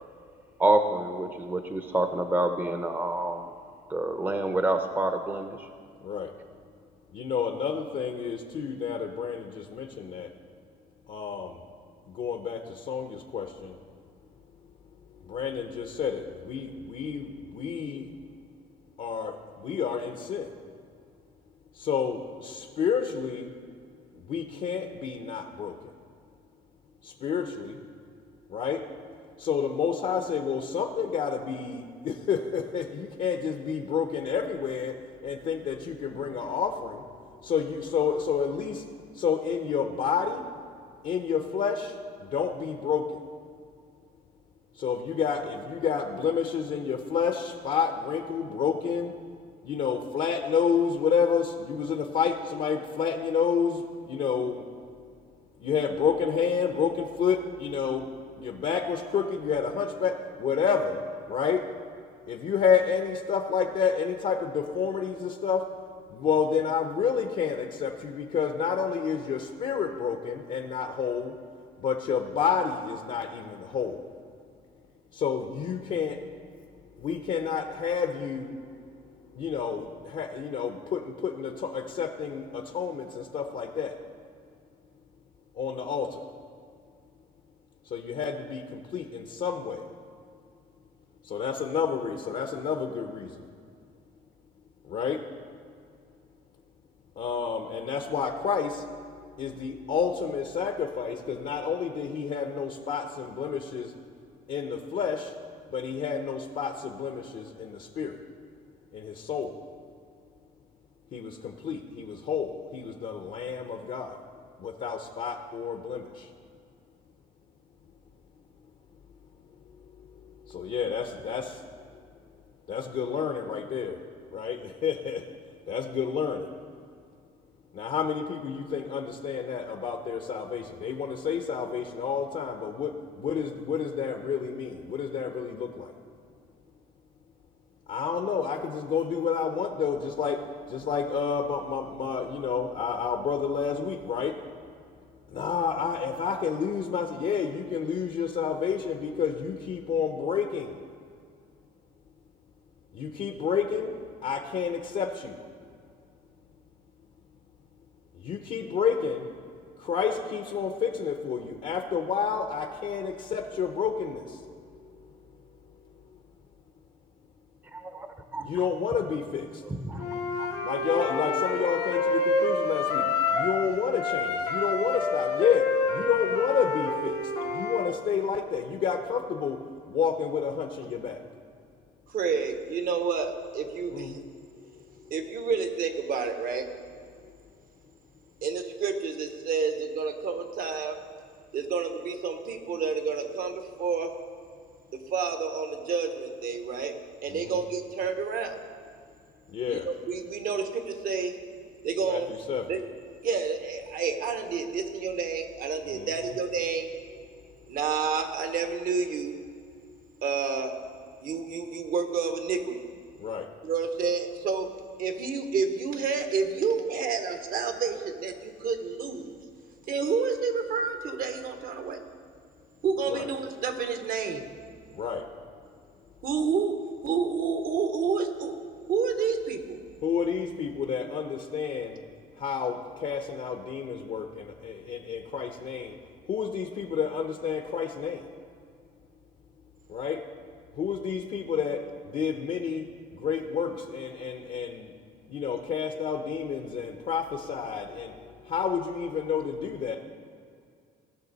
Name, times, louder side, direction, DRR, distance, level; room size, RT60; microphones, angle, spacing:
voice 1, 0.6-3.5 3.9-5.6 167.7-168.1 168.3-168.5 169.6-170.1 170.4-170.5, right 1 dB, 10° right, 7 dB, 0.6 m, -27 dB
voice 2, 7.1-10.3 11.1-11.6 12.1-13.7 15.3-18.1 19.0-19.3 19.6-20.5 21.8-23.5 24.3-25.7 27.0-27.8 28.5-28.8 29.4-34.9 35.2-37.0 37.4-38.8 39.2-40.4 41.0-41.9 42.2-43.0 44.8-49.1 49.6-54.6 55.6-58.1 58.4-61.0 61.3-61.6 62.3-65.6 66.1-71.3 71.8-74.0 75.1-76.2 77.0-78.5 79.3-83.9 85.6-86.2 87.9-89.8 91.3-93.3 94.9-95.2 97.2-98.8 99.4-103.9 104.5-105.3 105.7-108.2 108.9-109.5 111.1-114.2 114.6-116.2 120.5-121.6 122.7-124.0 124.3-125.2 125.7-126.5 127.7-132.9 133.2-135.9 137.9-140.4 140.7-144.3 145.3-150.7 152.9-153.9 154.2-155.4 158.2-159.3 159.8-164.4 168.4-169.5 170.6-173.1 173.3-175.6 175.9-177.1 177.5-179.6 179.9-181.2 183.9-184.1 197.3-197.6 199.5-199.9 202.1-202.7 205.9-206.3 213.2-213.5 223.1-223.3 224.9-225.2 230.0-232.0 232.4-236.0 236.3-238.2 239.9-240.2 240.8-241.8 242.1-242.8 243.1-244.9 245.3-248.1 248.5-250.0, left 7 dB, 50° left, 4 dB, 0.7 m, -29 dB
Wind instrument woodwind instrument, 170.0-173.6 173.9-177.9, left 4 dB, 85° left, 2.5 m, -28 dB
voice 3, 182.1-184.2 185.1-186.7 188.4-191.0 191.5-194.1 194.9-196.9 197.2-198.6 199.6-201.4 201.8-202.3 202.7-202.8 203.2-206.9 207.7-209.4 210.2-210.7 211.2-212.9 213.6-214.7 215.0-219.4 219.9-222.0 222.8-224.5 226.2-228.5 228.9-229.8, right 5 dB, 60° right, 7 dB, 1.1 m, -29 dB
18.0 x 6.0 x 4.0 m, 2.2 s
cardioid pair, 110°, 17 cm